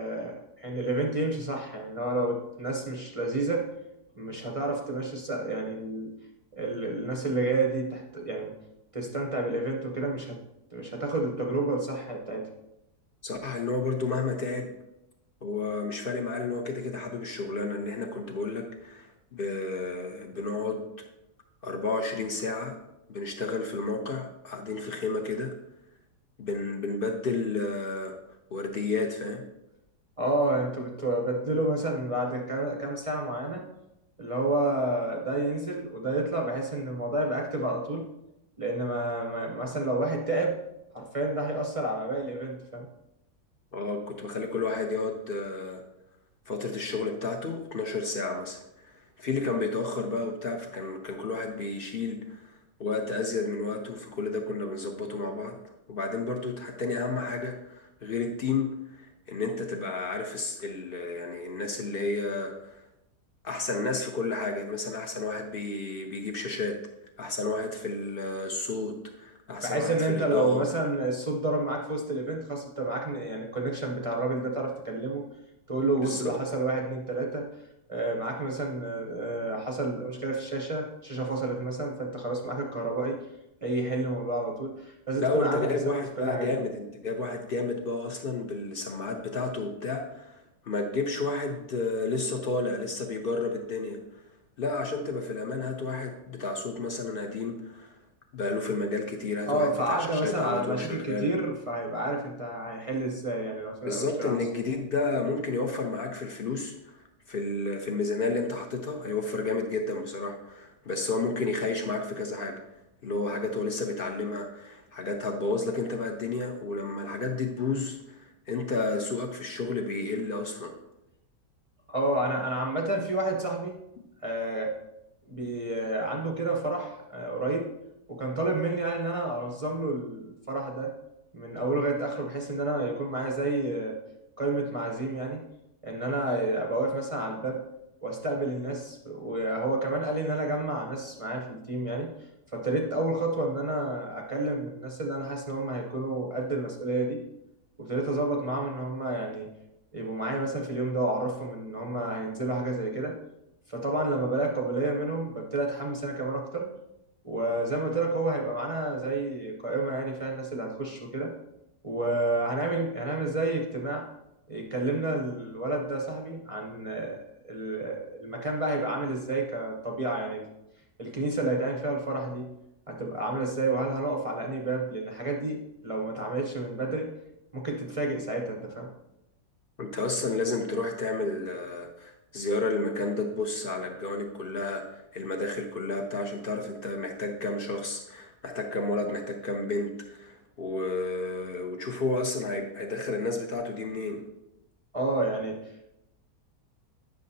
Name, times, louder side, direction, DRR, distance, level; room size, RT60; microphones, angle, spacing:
voice 1, 0.0-3.7 4.2-6.1 6.5-8.5 8.9-10.4 10.7-12.5 30.2-33.6 34.2-38.1 38.6-40.6 40.9-42.9 69.6-75.2 75.7-77.5 77.9-83.2 83.6-86.5 99.5-104.4 121.9-123.7 124.2-124.8 125.3-127.7 128.1-130.9 131.3-134.0 134.4-135.4 135.8-137.6 138.0-142.1 142.5-147.2 147.8-149.5 149.9-153.1 153.7-156.7 157.2-161.3 161.8-164.0 164.5-167.2 167.4-170.5 171.0-172.4 172.9-177.1 177.5-178.9 194.9-195.8, right 2 dB, 40° right, 0 dB, 0.4 m, -30 dB
voice 2, 13.2-14.7 15.4-20.9 21.6-22.8 23.1-25.5 26.4-28.1 28.5-29.4 43.7-45.8 46.5-55.5 55.9-62.8 63.4-66.8 67.2-70.7 76.0-76.2 85.2-94.2 94.6-97.9 98.3-101.3 103.8-112.6 113.0-120.8 179.8-194.2, left 3 dB, 55° left, 3 dB, 0.6 m, -31 dB
9.4 x 6.3 x 2.7 m, 0.87 s
omnidirectional pair, 1.9 m